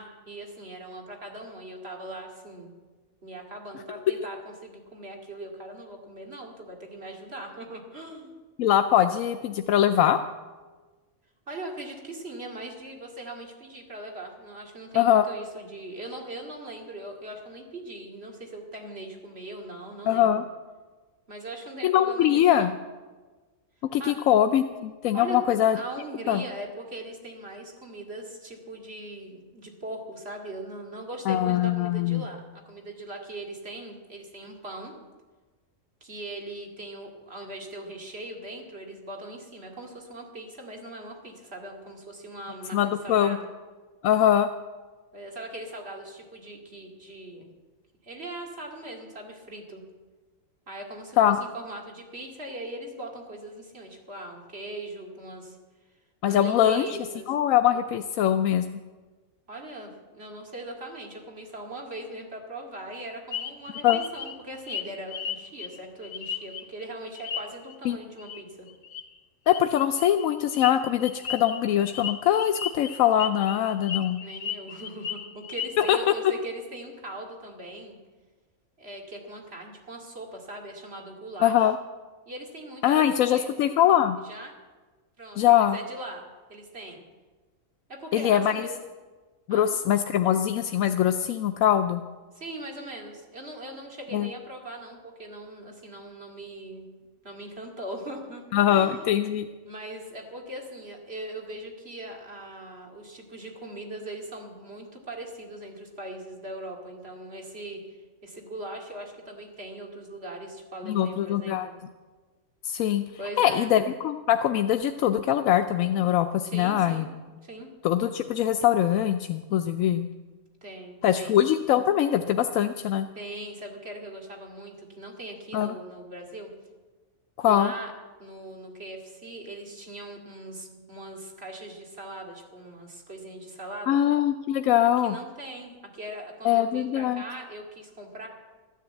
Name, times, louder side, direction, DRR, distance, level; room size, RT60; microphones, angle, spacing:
voice 1, 0.0-2.7 3.2-8.3 11.5-20.3 21.3-22.7 24.0-24.2 25.1-25.4 25.7-35.0 36.0-43.5 45.1-47.5 48.0-49.8 50.7-55.6 56.3-57.3 59.5-68.7 74.2-78.0 78.8-81.7 82.3-83.5 84.2-84.5 85.2-87.0 87.9-88.8 89.5-89.7 92.3-96.9 97.2-99.1 99.6-111.8 113.2-113.7 116.5-117.1 117.4-117.7 120.6-121.4 123.1-126.5 127.4-127.9 128.2-134.0 135.0-138.3, right 1 dB, 50° right, 1 dB, 2.7 m, -40 dB
voice 2, 8.6-10.2 14.9-15.2 20.1-20.4 21.8-22.7 23.9-25.8 26.3-26.4 31.3-32.2 42.7-43.4 44.0-44.5 51.2-51.4 56.2-56.9 57.3-58.7 63.8-64.0 67.9-68.0 69.5-74.2 75.8-76.1 81.4-81.8 82.8-84.2 85.4-85.8 88.1-88.7 89.5-92.0 94.1-94.3 98.5-99.5 110.9-111.7 112.6-113.0 113.4-117.1 117.8-120.1 121.0-123.1 125.5-125.7 127.4-127.7 133.9-135.2 136.4-137.2, left 11 dB, 85° left, 8 dB, 1.0 m, -22 dB
sound 1, 63.3-66.8 67.1-67.7 68.2-68.4 68.7-69.0 69.5-76.0, left 8 dB, 65° left, 1.1 m, -35 dB
14.0 x 10.5 x 8.1 m, 1.3 s
omnidirectional pair, 1.4 m